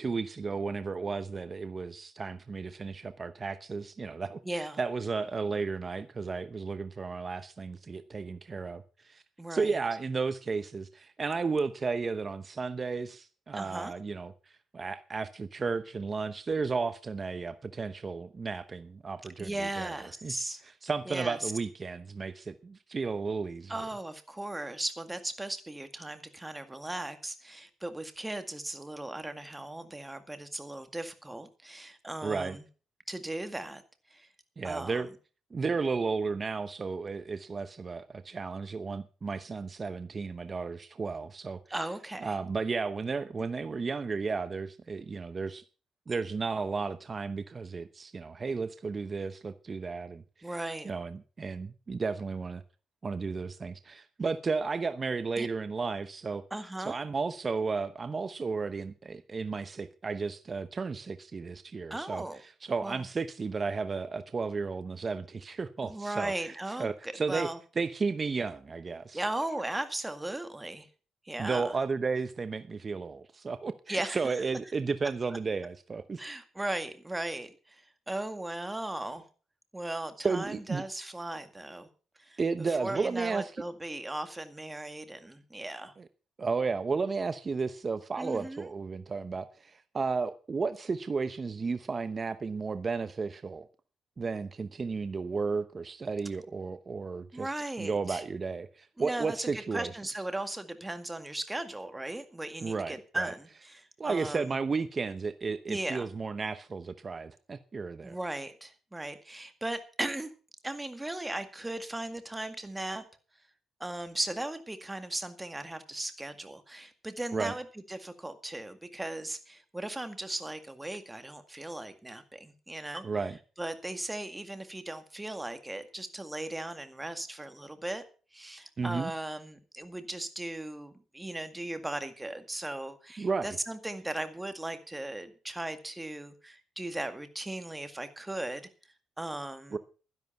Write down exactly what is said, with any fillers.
two weeks ago, whenever it was, that it was time for me to finish up our taxes. You know, that Yeah. that was a, a later night because I was looking for our last things to get taken care of. So yeah, Right. in those cases, and I will tell you that on Sundays, Uh-huh. uh, you know, a- after church and lunch, there's often a, uh potential napping opportunity there. Yes. Something about the Yes. weekends makes it feel a little easier. Oh, of course. Well, that's supposed to be your time to kind of relax. But with kids, it's a little, I don't know how old they are, but it's a little difficult Right. um, to do that. Yeah, they're Um, they're a little older now, so it, it's less of a, a challenge. One, my son's seventeen and my daughter's twelve. So, uh, okay. but yeah, when they're when they were younger, yeah, there's eh, you know there's there's not a lot of time because it's you know hey, let's go do this, let's do that, and you Right. know and and you definitely want to want to do those things. But uh, I got married Yeah. later in life, so so Uh-huh. I'm also uh, I'm also already in in my six. I just uh, turned sixty this year, so Oh, so I'm well, sixty, but I have a, a twelve year old and a seventeen year old. So, right. Oh, so, good. so they, Well, they keep me young, I guess. yeah, oh, absolutely. Though Yeah. other days they make me feel old. So, Yeah. so it, it depends on the day, I suppose. Right, right. Oh, wow. Well, So time d- d- does fly, though. it does. Before Well, you let me know it, ask you. they'll be off and married and yeah. Oh yeah. Well, let me ask you this uh, follow up to Mhm. what we've been talking about. Uh, what situations do you find napping more beneficial than continuing to work or study or or just go Right. about your day? What No, what that's a good question. So situations? it also depends on your schedule, right? What you need to Right, get right. done. Like I said, my Um, weekends, it it, it yeah. feels more natural to try here or there. Right, right. But I mean, really, I could find the time to nap. Um, so that would be kind of something I'd have to schedule. But then that Right. would be difficult too, because what if I'm just like awake? I don't feel like napping, you know? Right. But they say even if you don't feel like it, just to lay down and rest for a little bit, Hmm. um, it would just do, you know, do your body good. So that's Right. something that I would like to try to do that routinely if I could. Um,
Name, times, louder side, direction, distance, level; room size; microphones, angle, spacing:
voice 1, 0.0-9.2 9.5-14.3 14.7-20.3 20.6-23.7 32.2-32.6 34.6-35.1 35.5-41.6 42.2-45.6 46.1-50.5 50.8-52.6 53.0-56.4 56.8-62.2 62.6-67.5 67.8-69.2 71.4-76.2 80.2-80.8 82.4-83.5 86.0-86.1 86.4-93.7 94.2-97.5 97.8-99.9 102.6-103.3 104.0-108.2 117.3-117.5 123.0-123.4 128.8-129.1 133.2-133.5 139.7-139.8, right 4 dB, 35° right, 0.9 m, -33 dB
voice 2, 4.4-4.8 9.4-9.8 13.5-13.9 19.4-20.6 21.1-21.5 23.7-32.7 33.1-33.8 34.1-34.3 34.6-35.0 41.7-42.4 50.4-50.9 55.4-55.5 56.5-57.0 61.9-62.4 62.8-63.1 65.8-67.6 69.1-70.9 71.3-71.8 73.9-74.4 76.2-79.3 79.7-81.9 82.2-85.9 88.2-88.7 97.3-98.2 99.0-104.5 105.7-106.1 108.0-110.3 110.6-113.0 113.8-123.0 123.6-128.0 128.3-138.7 139.2-139.8, right 1 dB, 10° right, 2.0 m, -37 dB
12.0 x 11.0 x 5.7 m
cardioid pair, 90°, 0 cm